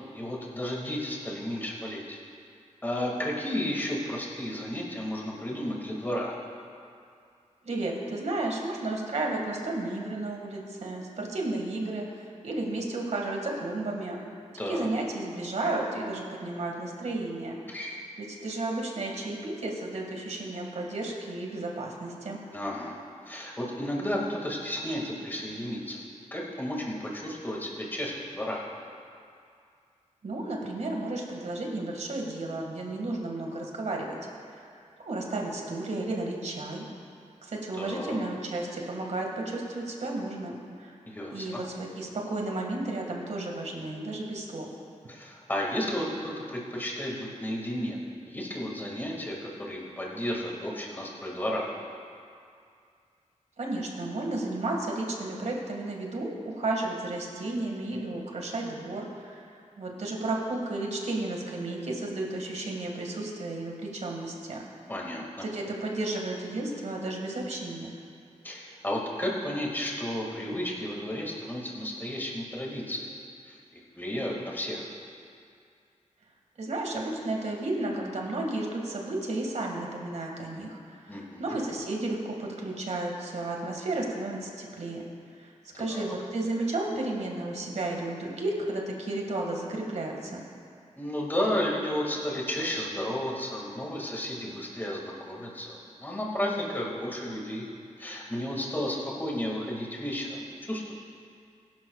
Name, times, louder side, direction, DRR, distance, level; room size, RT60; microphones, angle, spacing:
voice 1, 0.1-2.2 2.8-6.3 14.6-14.9 17.7-17.9 22.5-23.0 23.3-26.0 26.3-28.6 37.7-38.2 41.1-41.6 45.1-48.0 48.2-51.7 64.9-65.4 68.4-73.1 73.5-74.9 81.1-81.6 85.8-86.1 91.0-97.7 98.0-100.9, left 1 dB, 15° left, -3 dB, 2.0 m, -33 dB
voice 2, 7.6-14.2 14.7-17.6 18.2-22.4 30.2-34.1 34.5-34.6 35.0-36.9 37.4-40.9 41.3-44.7 53.6-59.5 59.8-64.6 65.4-67.9 76.6-85.0 85.4-85.5 85.8-90.4, right 2 dB, 65° right, 0 dB, 1.9 m, -33 dB
21.5 x 11.5 x 2.4 m, 2.4 s
wide cardioid pair, 155°, 13 cm